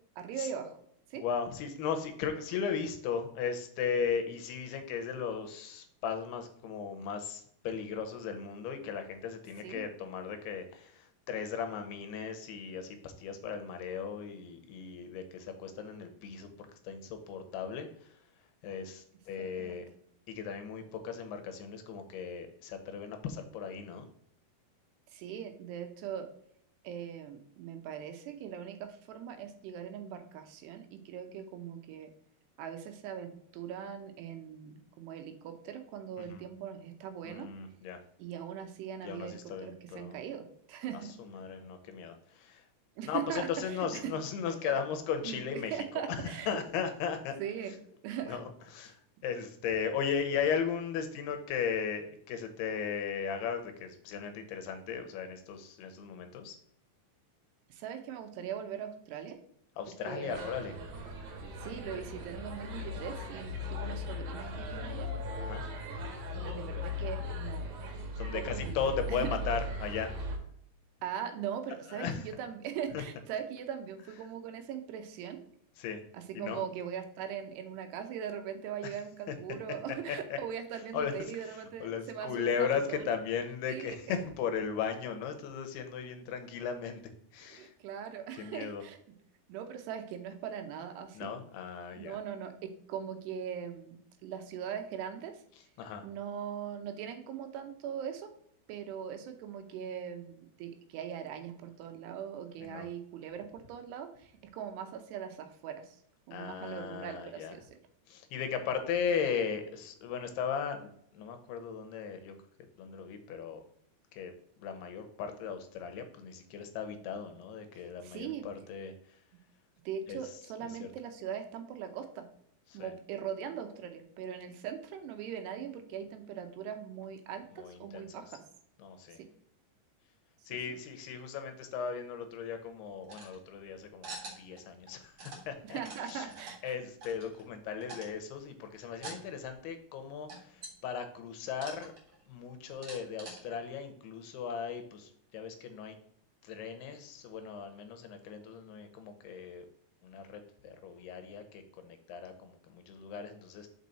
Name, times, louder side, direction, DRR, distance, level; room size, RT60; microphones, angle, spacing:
voice 1, 0.2-0.8 1.1-1.2 9.6-9.9 19.6-19.8 25.1-26.3 26.8-32.1 32.6-37.5 38.2-41.1 43.0-44.1 44.6-44.8 45.2-45.4 45.7-46.6 47.4-47.8 48.0-48.4 57.7-59.4 60.1-60.4 61.6-65.1 66.3-67.7 68.3-69.4 71.0-75.4 76.1-83.1 83.7-84.2 87.5-89.0 89.5-91.3 92.0-95.4 96.0-98.3 98.7-106.0 106.3-107.7 117.8-118.5 119.3-119.4 119.9-122.3 122.7-128.4 129.1-129.3 135.6-136.7, right 8 dB, 80° right, 7 dB, 2.9 m, -40 dB
voice 2, 1.1-16.5 16.8-18.1 18.6-19.9 20.3-24.1 36.2-36.4 37.2-38.0 39.0-40.2 41.2-42.6 43.1-45.7 46.1-47.3 48.3-56.6 59.8-60.7 65.4-65.6 68.2-70.2 71.9-72.2 72.9-73.0 75.8-76.0 76.4-76.6 80.1-80.4 80.9-81.1 81.8-87.0 87.3-87.7 88.4-88.8 91.1-92.2 95.8-96.0 102.6-102.9 106.3-107.5 108.1-110.9 111.1-112.3 112.8-113.6 114.1-114.3 114.6-118.9 120.1-120.2 120.8-120.9 122.7-122.9 127.6-128.1 128.8-129.2 130.5-135.8 136.1-136.3 136.6-141.9 142.3-146.0 146.4-149.7 150.0-153.7, left 7 dB, 80° left, 7 dB, 2.7 m, -37 dB
sound 1, 60.3-70.4, left 1 dB, 60° right, 2.4 m, -38 dB
sound 2, 133.0-133.4 134.0-134.6 134.9-135.4 135.8-136.6 137.0-137.6 137.8-138.2 139.0-139.2 139.5-139.6 140.3-140.7 141.6-142.2 142.7-143.4, right 2 dB, 45° right, 1.9 m, -45 dB
6.2 x 5.2 x 4.0 m, 0.68 s
omnidirectional pair, 4.8 m